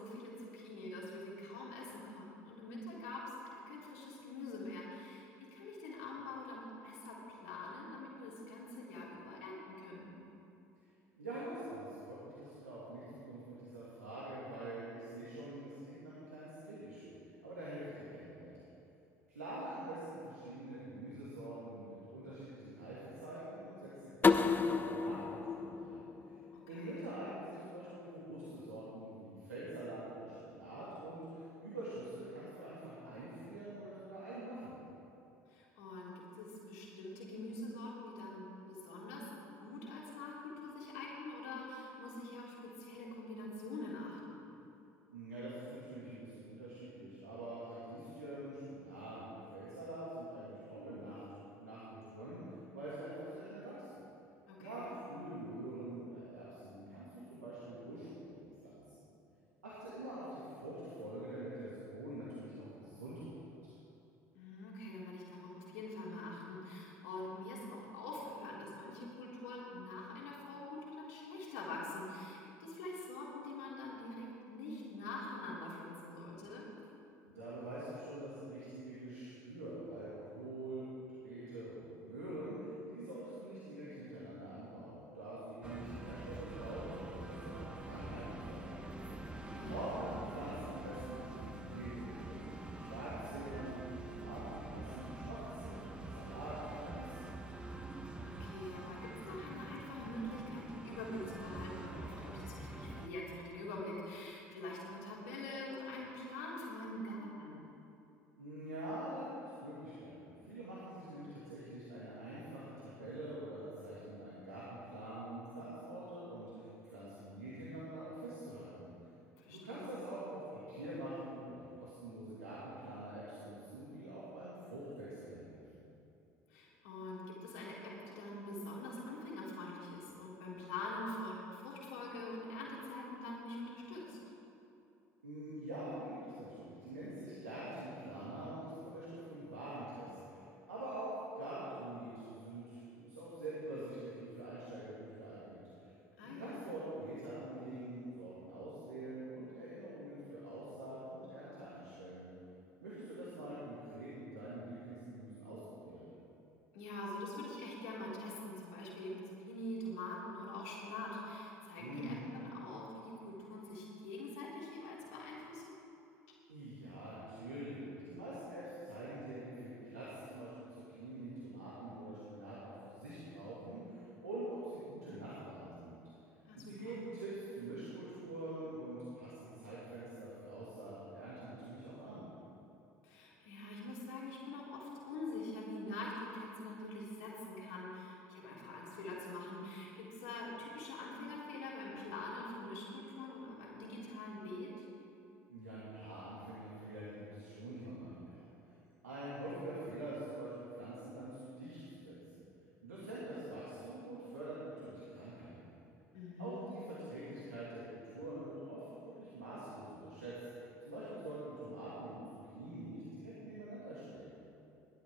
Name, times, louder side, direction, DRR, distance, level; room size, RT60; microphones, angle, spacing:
voice 1, 0.0-10.1 26.5-27.1 35.5-39.2 39.6-44.5 54.5-55.0 64.4-76.7 89.5-90.0 98.2-107.6 119.4-120.0 126.5-134.2 146.2-146.6 156.7-165.6 176.5-177.0 183.0-194.8 206.1-206.7, left 2 dB, 65° left, -4 dB, 3.6 m, -45 dB
voice 2, 11.1-17.1 17.4-18.7 19.3-26.1 26.7-34.8 45.1-51.2 51.5-53.9 54.6-58.8 59.6-63.7 77.2-89.3 89.7-97.2 108.4-118.9 119.5-125.8 135.2-140.4 140.7-145.6 146.2-152.3 152.8-156.1 161.8-162.3 166.5-176.0 176.5-182.2 195.5-198.7 199.0-202.4 202.8-205.8 206.4-212.2 212.5-214.3, right 1 dB, 80° right, -9 dB, 2.6 m, -46 dB
sound 1, 24.2-27.0, left 4 dB, 20° left, 0.7 m, -32 dB
sound 2, 85.6-103.1, right 2 dB, 10° right, 1.3 m, -46 dB
20.5 x 12.0 x 3.8 m, 2.8 s
figure-of-eight pair, 60°, 8 cm